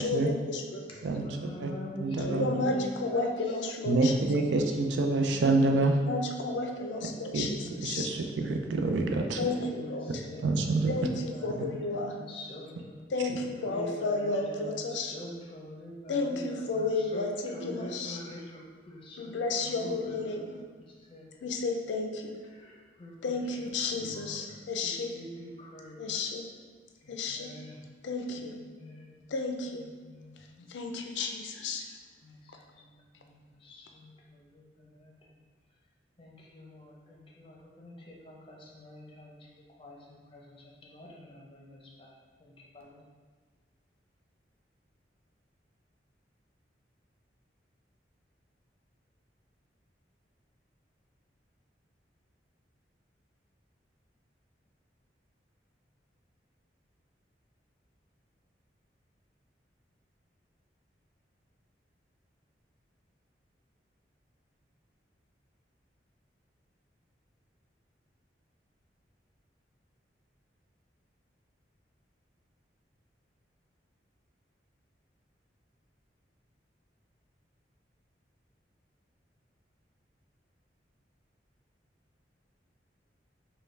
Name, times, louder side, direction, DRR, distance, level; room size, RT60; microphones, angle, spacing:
voice 1, 0.0-0.9 2.2-4.1 6.0-8.1 9.4-10.2 10.9-12.2 13.1-15.2 16.1-18.2 19.2-20.6 21.4-22.4 23.2-25.1 26.0-26.5 27.1-27.6 28.0-28.5 29.3-29.9 30.6-31.9, left 3 dB, 85° left, 4 dB, 0.4 m, -32 dB
voice 2, 0.9-3.3 4.6-4.7 5.2-6.2 6.6-7.8 9.3-13.0 13.6-18.6 18.9-20.6 21.1-21.3 22.5-23.4 23.9-24.4 24.8-26.2 27.0-27.8 28.4-29.2 29.7-30.4 31.5-31.6 32.2-32.9 33.2-35.1 36.2-39.4 39.8-40.6 40.8-42.1 42.4-43.0, left 1 dB, 30° left, -2 dB, 0.6 m, -45 dB
voice 3, 2.0-2.6 3.8-6.0 7.3-7.5 7.8-9.4 10.4-10.9, right 3 dB, 80° right, 3 dB, 0.4 m, -27 dB
5.2 x 2.2 x 3.2 m, 1.5 s
head